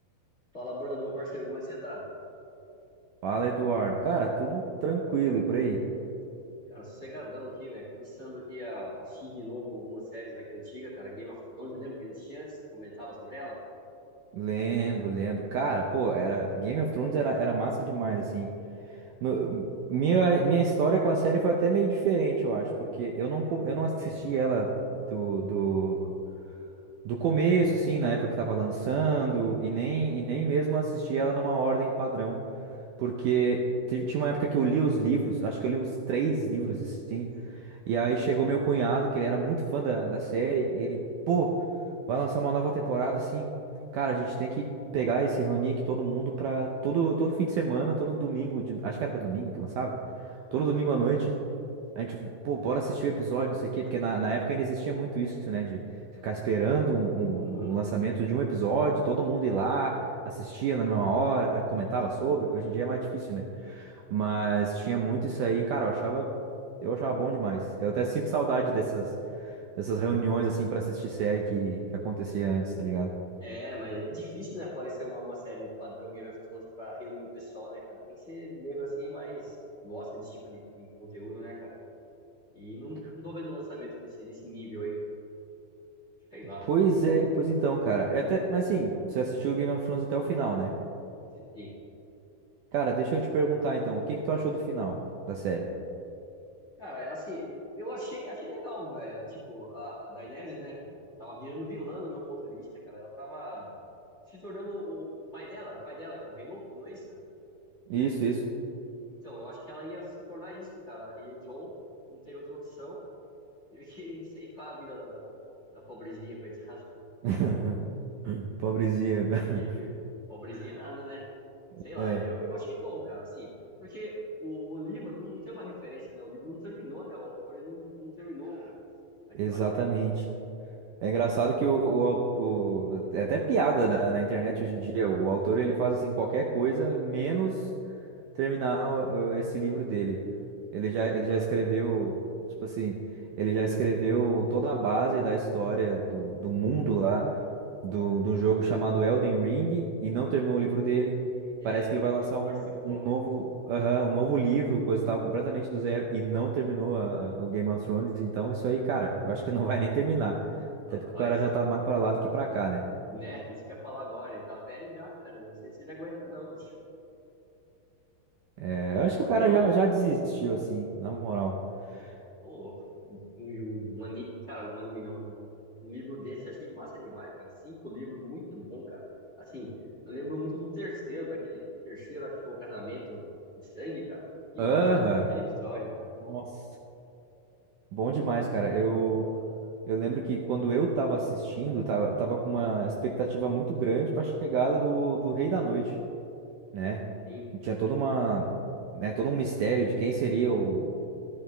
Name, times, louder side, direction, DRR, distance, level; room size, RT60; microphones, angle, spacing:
voice 1, 0.5-2.0 6.7-13.6 23.2-24.1 57.3-57.7 62.1-62.4 73.4-79.5 79.8-81.7 82.5-85.0 86.3-86.7 91.5-91.7 96.8-103.7 104.3-107.2 109.0-111.7 112.1-113.0 113.7-115.2 115.7-116.8 119.4-119.9 120.3-121.2 121.8-123.5 123.8-128.7 129.5-129.7 141.2-141.6 151.6-152.6 152.8-153.0 160.9-161.4 163.0-166.7 172.4-172.8 173.0-175.4 175.8-179.0 179.4-179.7 180.0-183.2 183.6-184.2 184.5-184.8 185.1-185.9 197.2-197.5, equal, 30° left, -6 dB, 1.4 m, -40 dB
voice 2, 3.2-5.8 14.3-18.5 19.2-24.7 25.1-26.1 27.1-32.4 33.0-41.6 42.1-43.5 43.9-50.0 50.5-51.3 52.0-55.8 56.2-66.3 66.8-69.1 69.4-73.1 86.7-90.7 92.7-95.0 95.3-95.7 107.9-108.5 117.2-117.8 118.3-119.6 121.7-122.2 129.3-130.3 131.0-137.7 138.4-140.2 140.7-142.2 142.6-143.0 143.4-147.3 147.8-151.2 151.6-162.9 168.6-171.6 171.9-172.1 184.6-185.3 186.3-186.5 187.9-189.3 189.9-196.0 196.7-197.1 197.6-198.6 199.0-200.9, right 5 dB, 75° right, 1 dB, 1.9 m, -28 dB
13.5 x 11.5 x 3.3 m, 2.9 s
omnidirectional pair, 4.4 m